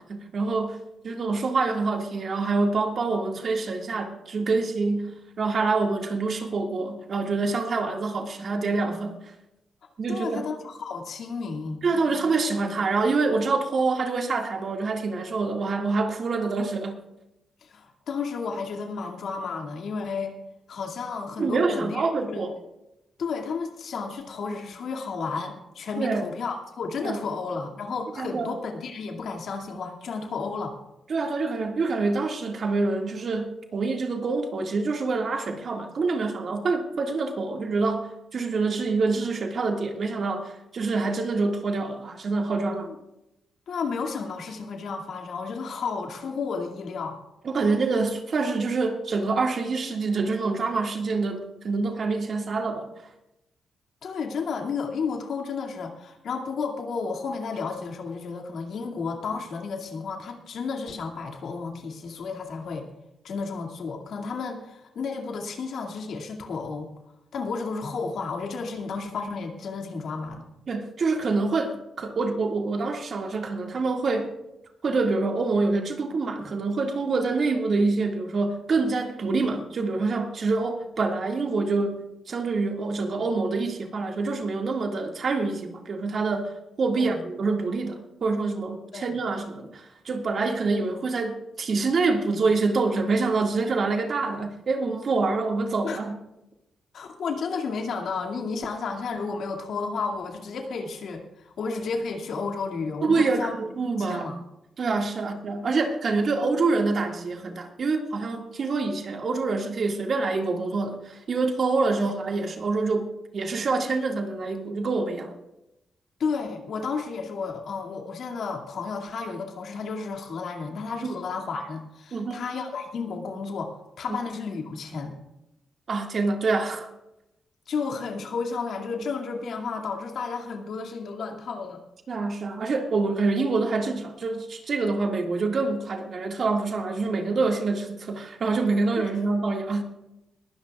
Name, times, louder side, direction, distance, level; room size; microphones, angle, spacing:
voice 1, 0.0-9.3 10.0-10.4 11.8-17.0 21.4-22.5 26.0-26.2 27.0-27.2 28.2-28.5 31.1-42.9 47.4-52.9 70.7-74.3 74.8-96.2 103.0-104.3 104.8-115.3 122.1-122.4 125.9-126.9 132.1-139.8, right 3 dB, 55° right, 1.9 m, -26 dB
voice 2, 10.1-11.8 17.6-20.4 20.7-22.4 23.2-30.8 43.7-47.2 54.0-62.9 63.2-66.9 67.3-70.4 86.9-87.3 88.9-89.1 95.8-96.0 96.9-103.5 104.0-104.4 116.2-125.2 127.7-131.8 139.0-139.1, left 4 dB, 75° left, 2.2 m, -32 dB
21.0 x 16.0 x 2.4 m
cardioid pair, 85°, 0 cm